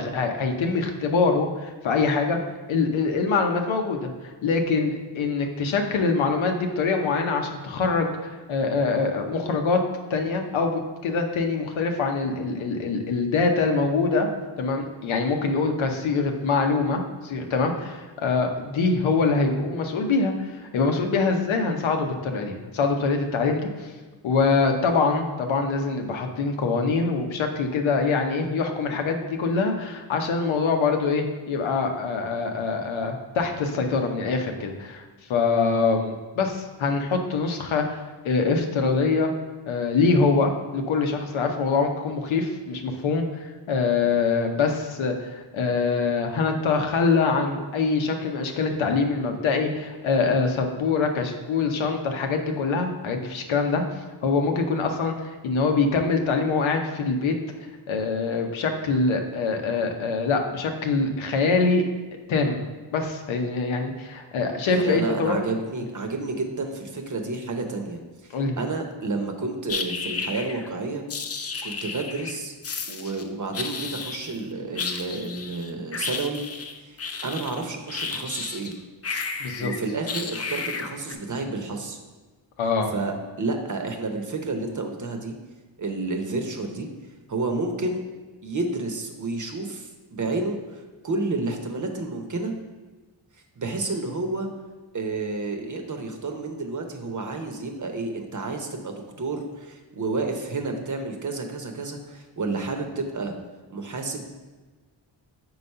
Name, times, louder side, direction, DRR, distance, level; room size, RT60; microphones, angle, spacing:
voice 1, 0.0-2.4 2.7-8.1 8.5-9.8 10.1-14.3 14.6-23.9 24.2-35.0 35.3-39.3 39.7-53.8 54.2-57.4 57.9-61.8 62.3-62.6 62.9-65.4 68.3-68.6 79.4-79.7 82.6-82.9, left 4 dB, 90° left, 4 dB, 0.8 m, -24 dB
voice 2, 64.7-68.0 68.6-71.0 71.6-72.5 72.9-76.4 76.8-78.7 79.6-82.0 82.9-85.4 85.8-86.9 87.3-88.0 88.4-92.5 93.6-94.5 94.9-103.3 103.7-104.3, right 3 dB, 40° right, 4 dB, 0.9 m, -30 dB
sound 1, 69.7-70.7 71.1-72.4 72.6-73.2 73.5-74.4 74.8-78.7 79.0-81.1, left 5 dB, 35° left, 0.5 m, -32 dB
4.7 x 4.0 x 5.4 m, 1.3 s
cardioid pair, 70°, 46 cm